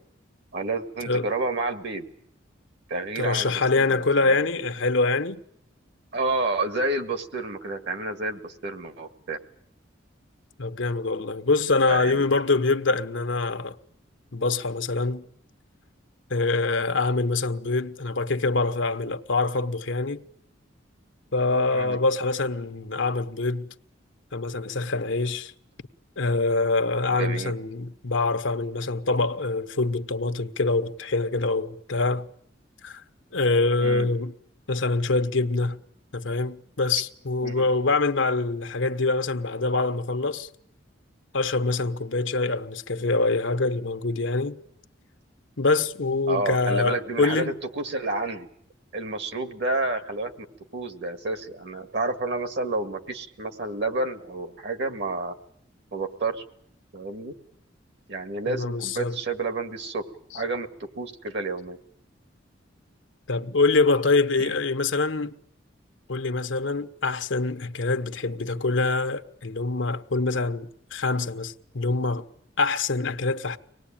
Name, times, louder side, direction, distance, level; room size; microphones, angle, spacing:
voice 1, 0.5-2.0 2.9-4.4 6.1-9.4 11.9-12.4 21.7-22.0 27.2-27.5 33.8-34.1 37.4-37.7 46.3-48.5 48.9-50.5 50.7-55.3 55.9-56.4 56.9-57.3 58.1-60.0 60.3-61.8 64.4-64.6, right 2 dB, 65° right, 2.0 m, -30 dB
voice 2, 3.2-5.4 10.6-13.7 14.3-15.2 16.3-20.2 21.3-23.7 24.3-25.5 26.2-32.3 32.8-33.0 33.3-34.3 34.7-35.8 36.1-40.5 41.3-44.6 45.6-47.6 58.5-59.2 63.3-65.3 66.1-72.3 72.6-73.6, left 3 dB, 85° left, 1.1 m, -25 dB
24.5 x 19.5 x 8.9 m
head